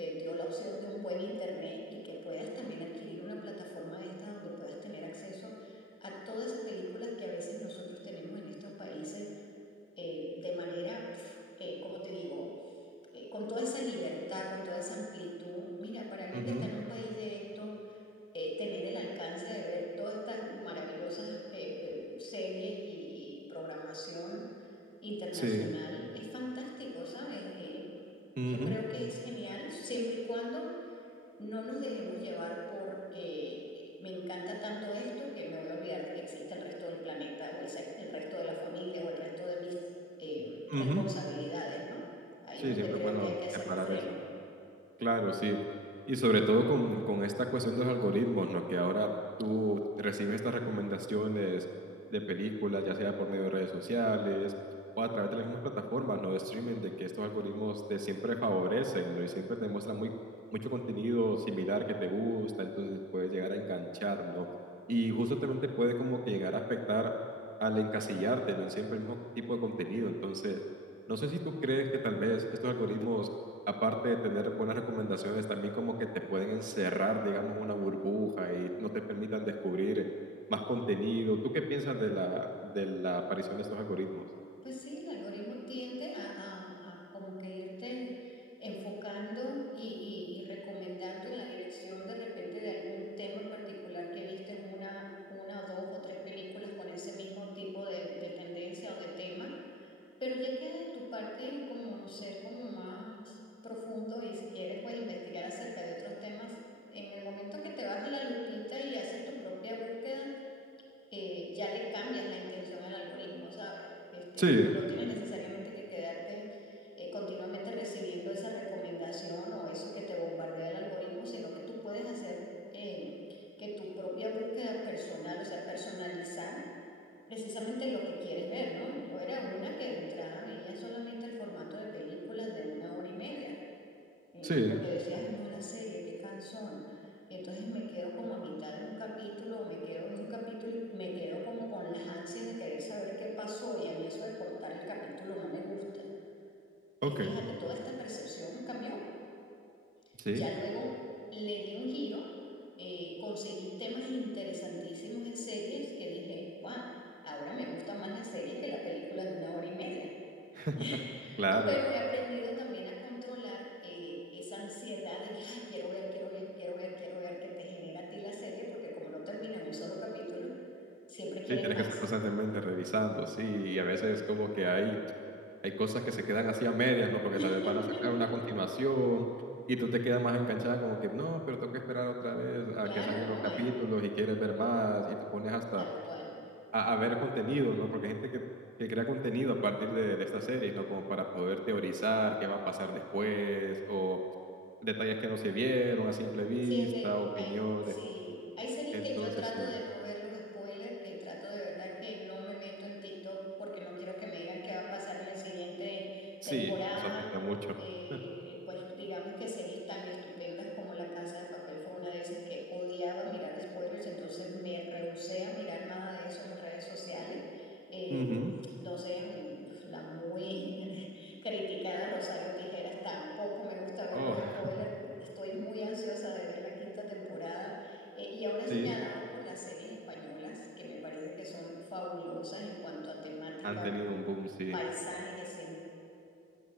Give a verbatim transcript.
dio la opción de un buen internet y que puedas también adquirir una plataforma de esta donde puedas tener acceso a todas esas películas que a veces nosotros tenemos en estos países eh, de manera, eh, como te digo, eh, con toda esa libertad, con toda esa amplitud. Mira, para mí que está en un país de esto, eh, tener el alcance de ver todas estas maravillosas eh, series y programación internacional sí. es fantástico, ¿sabes? Eh, uh-huh. Yo creo que es genial, siempre y cuando no nos dejemos llevar porque me encanta tanto esto que me voy a olvidar de que existe el resto del planeta, o el, el resto de la familia, o el resto de mis eh, uh-huh. responsabilidades, ¿no? Ahí sí, siempre bueno, separar eso. Claro, sí. Y sobre todo con, con esta cuestión de los algoritmos, ¿no? Que ahora tú recibes estas recomendaciones de películas, ya sea por medio de redes sociales o a través de las mismas plataformas, ¿no? De streaming, de que estos algoritmos te siempre favorecen, ¿no? Y siempre te muestran muy, mucho contenido similar que te gusta, entonces puedes llegar a enganchar, ¿no? Y justamente puede como que llegar a afectar al encasillarte, ¿no? Siempre el mismo tipo de contenido. Entonces, no sé si tú crees que tal vez estos algoritmos, aparte de tener buenas recomendaciones, también como que te pueden encerrar, digamos, en una burbuja y no te permitan descubrir más contenido. ¿Tú qué piensas de la, de la aparición de estos algoritmos? Pues sí, el algoritmo tiende a, a, a como que irte enfocando y, y, y recomendando en la dirección de repente de algún tema en particular que viste en una, una, dos o tres películas con ese mismo tipo de, de tendencia o de tema, pero ya queda de tu parte como ser como más profundo y si quieres puedes investigar acerca de otros temas. En el momento que te vas a la lupita y haces tu propia búsqueda, eh, ya le cambias la intención al algoritmo, ¿sabes? Este, sí. No tienes necesariamente que quedarte eh, continuamente recibiendo esa recomendación o eso que te bombardea el algoritmo, sino que tú puedes hacer eh, que tu propia búsqueda personal, o sea, personalizar precisamente lo que quieres ver, ¿no? No era una que de entrada veía solamente el formato de películas de una hora y media. Eh, sí. Lo que decías, no, la serie, qué cansón. Entonces me quedo como a mitad de un capítulo, me quedo en un capítulo y me quedo como con las ansias de querer saber qué pasó y a mí eso de cortar el capítulo no me gusta. Okay. Fíjate, toda esta percepción cambió. Sí. Ya luego le di un giro, eh, conseguí temas interesantísimos en series que dije, wow, ahora me gusta más la serie que la película de una hora y media. Claro. Pero he aprendido también a controlar eh, esa ansiedad de que ay, quiero ver, quiero ver, quiero ver, quiero ver, que te genera a ti la serie, porque como no termina en un solo capítulo, siempre quieres sí, tienes que estar constantemente revisando, sí, y a veces como que hay, hay cosas que se quedan así a medias, ¿no? Porque tal vez van a sacar una continuación y tú te quedas más enganchada como que no, pero tengo que esperar otra vez a claro, que salgan los capítulos y quieres ver más y te pones hasta a, a ver contenido, ¿no? Porque hay gente que, que crea contenido a partir de, de esta serie, ¿no? Como para poder teorizar qué va a pasar después o detalles que no se vieron a simple vista, sí, opiniones. Sí, hay series que yo trato de no ver los spoilers, que trato de verdad que no me meto en TikTok porque no quiero que me digan qué va a pasar en la siguiente temporada. Sí, eso afecta mucho. Eh, pues digamos que series tan estupendas como La Casa de Papel fue una de esas que odiaba mirar spoilers, entonces me rehusé a mirar nada de eso en redes sociales. Eh, uh-huh. Entonces, la muy criticada Rosario Tijeras tampoco me gusta ver oh. spoilers. Estoy muy ansiosa de ver la quinta temporada. Eh, y ahora sí me ha dado con las series españolas, que me parece que son fabulosas en cuanto a temática. Han tenido un boom, sí. Paisajes,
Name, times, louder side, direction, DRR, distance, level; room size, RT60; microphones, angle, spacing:
voice 1, 0.0-9.3 10.0-12.8 13.1-18.0 18.3-24.7 25.0-28.0 28.3-31.0 31.4-39.8 40.2-42.0 42.4-44.2 84.6-99.5 99.8-103.4 103.6-110.3 111.1-113.9 114.1-122.4 122.7-126.6 127.3-133.5 134.3-146.1 147.2-149.0 150.3-150.9 151.3-152.2 152.8-160.1 160.8-161.4 161.7-170.5 171.1-172.0 177.3-178.1 182.8-183.6 185.8-186.3 196.7-197.1 197.4-197.5 197.9-207.3 207.8-218.3 218.8-233.9 234.7-235.8, left 1 dB, 30° left, 0 dB, 6.1 m, -40 dB
voice 2, 16.3-16.7 25.4-25.8 28.4-28.8 40.7-41.0 42.6-43.3 43.7-44.0 45.0-45.6 46.1-49.1 49.4-51.6 52.1-54.5 55.0-60.1 60.5-64.5 64.9-67.1 67.6-70.6 71.1-73.3 73.7-80.0 80.5-84.2 114.4-114.7 134.4-134.8 147.0-147.4 150.2-150.5 160.5-160.8 161.4-161.7 171.6-171.8 172.0-175.0 175.6-179.3 179.7-185.8 186.7-188.4 188.8-194.2 194.8-197.9 198.9-199.3 199.6-199.7 206.5-206.7 207.3-207.6 208.1-208.2 218.1-218.5 224.1-224.6 228.7-228.9 233.6-234.8, right 1 dB, 45° right, 4 dB, 1.7 m, -32 dB
25.5 x 20.5 x 8.8 m, 2.6 s
head